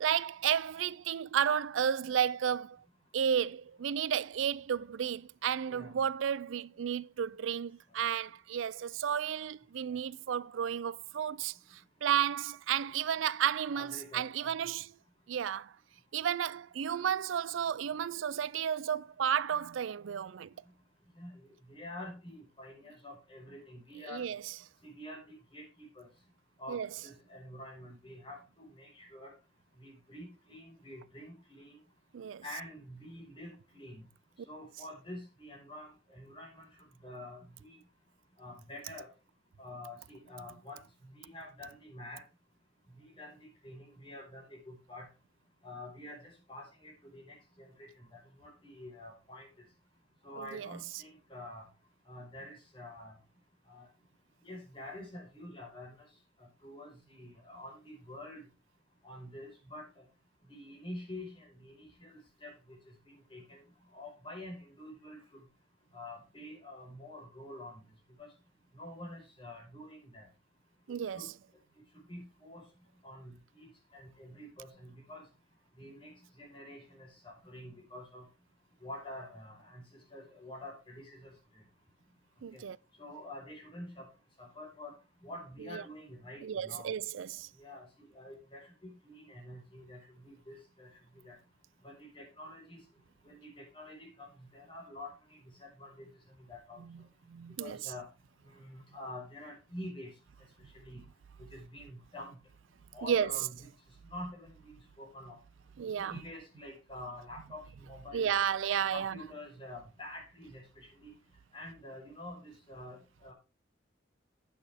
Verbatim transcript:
like everything around us like a air. We need a air to breathe, and Yeah. water we need to drink, and yes, a soil we need for growing of fruits, plants, and even uh, animals, and even a sh- yeah, even uh, humans also. Human society is a part of the environment. Yeah, they are the pioneers of everything. We are, Yes, see, we are the gatekeepers of yes, this environment. We have to make sure we breathe clean, we drink clean, yes, and we live clean. So yes, for this, the environ- environment should uh, be uh, better. Uh, see, uh, once we have done the math, we done the cleaning, we have done the good part. Uh, we are just passing it to the next generation. That is what the uh, point is. So I don't yes, think uh, uh, there is. Uh, uh, yes, there is a huge awareness uh, towards the uh, on the world on this, but the initiation, the initial step which has been taken of by an individual should uh, play a more role on this, because no one is uh, doing that. It should yes, it should be forced on each and every person, because the next generation is suffering because of what our uh, ancestors, what our predecessors did. Okay, yes, so uh, they shouldn't suf- suffer for what we are yeah, doing right yes, now. yes, yes, Yeah, see, uh, there should be clean energy, there should be this, there should be that. When the technologies, when the technology comes, there are a lot many disadvantages in that also, because yes, uh, mm, uh, there are e-waste, especially, which is being dumped all around, yes, which is not even being spoken of. yeah, E-waste like uh, laptops, mobiles, yeah, yeah, yeah, computers, uh, batteries, especially, and uh, you know this. Uh, uh,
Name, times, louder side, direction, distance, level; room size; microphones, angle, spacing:
voice 1, 0.0-2.8 3.1-11.5 12.0-14.9 15.3-15.7 16.1-20.5 24.1-24.4 26.7-26.9 32.1-32.4 50.4-50.7 70.9-71.3 82.4-82.8 85.7-85.8 86.4-87.5 96.8-97.0 97.3-97.9 103.0-103.3 105.8-106.2 108.1-109.1, right 8 dB, 80° right, 0.4 m, -32 dB
voice 2, 5.7-6.0 9.9-10.0 13.7-14.5 21.1-24.3 24.8-25.2 25.5-26.1 26.6-29.3 29.8-31.8 32.4-34.0 34.4-36.7 37.0-37.8 38.4-39.1 39.6-42.2 43.0-45.1 45.6-49.5 50.2-51.6 52.1-53.2 53.7-53.9 54.4-55.9 56.4-58.4 59.0-60.0 60.5-63.6 63.9-65.2 65.9-67.8 68.2-68.3 68.7-70.2 70.9-71.2 72.1-72.6 73.0-75.3 75.8-78.3 78.8-81.6 82.5-82.6 83.0-84.1 84.4-85.0 85.2-86.9 87.6-91.4 91.8-92.8 93.2-96.1 96.4-96.8 97.6-98.1 98.4-100.1 100.7-101.0 101.4-102.4 102.9-103.7 104.1-105.4 105.9-108.3 108.9-111.1 111.5-113.3, left 1 dB, 25° left, 4.9 m, -47 dB
10.5 x 8.5 x 3.5 m
head